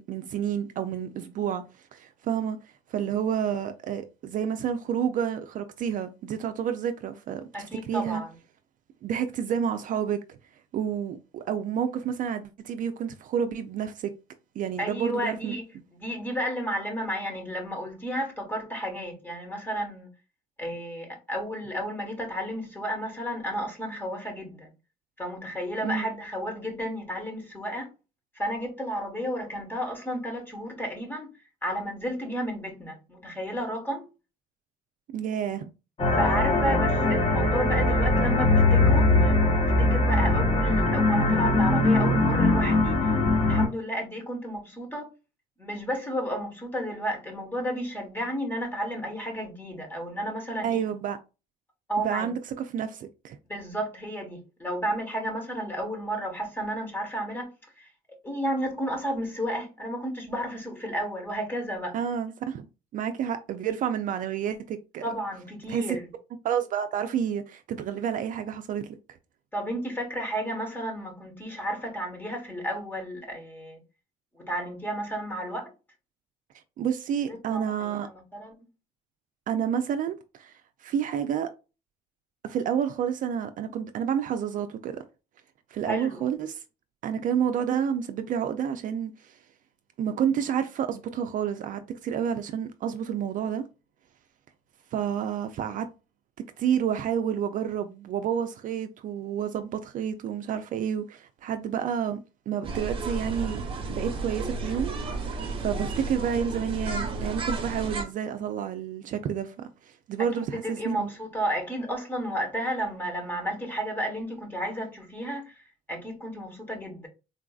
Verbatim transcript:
من سنين أو من أسبوع، فاهمة؟ فاللي هو آه، زي مثلا خروجة خرجتيها دي تعتبر ذكرى اكيد فبتفتكريها، طبعا. ضحكتي ازاي مع أصحابك، و... أو موقف مثلا عديتي بيه وكنت فخورة بيه بنفسك، يعني ده برضو ايوه، بيعرف من... دي دي دي بقى اللي معلمه معايا، يعني لما قلتيها افتكرت حاجات، يعني مثلا آه، اول اول ما جيت اتعلم السواقه مثلا، انا اصلا خوافه جدا، فمتخيله بقى مم. حد خواف جدا يتعلم السواقه. فانا جبت العربيه وركنتها اصلا ثلاث شهور تقريبا على ما نزلت بيها من بيتنا، متخيله الرقم. ياه. فعارفة، بس الموضوع بقى دلوقتي لمّا بافتكره، وافتكر بقى أول أو وأنا طالعة بالعربية أول مرّة لوحدي، والحمد لله قد إيه كنت مبسوطة. مش بس بابقى مبسوطة دلوقتي، الموضوع ده بيشجعني إن أنا أتعلم أي حاجة جديدة، أو إن أنا مثلًا إيه. أيوة بقى، آه، بقى معاكِ. عندك ثقة في نفسك. بالضبط، هي دي. لو باعمل حاجة مثلًا لأول مرّة وحاسة إن أنا مش عارفة أعملها، إيه يعني هتكون أصعب من السواقة؟ أنا ما كنتش باعرف أسوق في الأول، وهكذا بقى. اه صح، معاكي حق، بيرفع من معنوياتك، طبعًا بتحسي كتير. إنك خلاص بقى تعرفي تتغلبي على أي حاجة حصلت لك. طب أنتِ فاكرة حاجة مثلًا ما كنتيش عارفة تعمليها في الأول آآ، واتعلمتيها مثلًا مع الوقت؟ بصي ذكرى معينة أنا مثلًا؟ أنا مثلا في حاجة في الأول خالص، أنا أنا كنت أنا بعمل حظاظات وكده في الأول حلو. خالص. أنا كان الموضوع ده مسبب لي عقدة عشان ما كنتش عارفة أظبطها خالص، قعدت كتير قوي علشان أظبط الموضوع ده. ف... فقعدت كتير واحاول واجرب وابوظ خيط واظبط خيط ومش عارفه ايه، لحد بقى ما دلوقتي يعني بقيت كويسه فيهم. فبفتكر بقى ايام زمان، يا يعني كنت بحاول ازاي اطلع الشكل ده، فدي برضو أكيد بتبقي بتحسسني. مبسوطة، أكيد أصلًا وقتها لمّا لمّا عملتِ الحاجة بقى اللي أنتِ كنتِ عايزة تشوفيها، أكيد كنتِ مبسوطة جدًا.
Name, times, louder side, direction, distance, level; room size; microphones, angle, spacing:
voice 1, 0.0-1.6 1.9-8.2 9.0-10.4 10.7-14.1 14.6-15.5 25.8-26.1 35.1-35.7 50.6-51.2 52.0-53.4 61.9-62.7 62.9-65.1 65.7-66.0 66.4-69.0 76.8-78.1 79.5-80.5 80.8-81.5 82.4-85.0 85.7-86.6 87.0-89.4 90.0-93.6 94.9-95.9 96.6-102.2 102.5-103.6 103.9-104.9 105.6-111.1, right 8 dB, 50° right, 0.4 m, -29 dB
voice 2, 7.5-8.3 14.8-15.6 15.9-20.1 20.6-24.7 25.2-27.9 28.3-31.3 31.6-34.1 36.1-45.1 45.6-50.9 51.9-52.3 53.5-57.9 58.2-62.0 65.0-66.1 69.5-73.8 74.3-75.7 77.2-78.5 85.9-86.3 110.2-117.1, equal, 10° left, 1.2 m, -32 dB
sound 1, 36.0-43.7, left 2 dB, 35° left, 1.2 m, -21 dB
sound 2, 102.6-108.0, right 3 dB, 30° right, 0.9 m, -32 dB
3.9 x 2.4 x 2.3 m
cardioid pair, 110°, 17 cm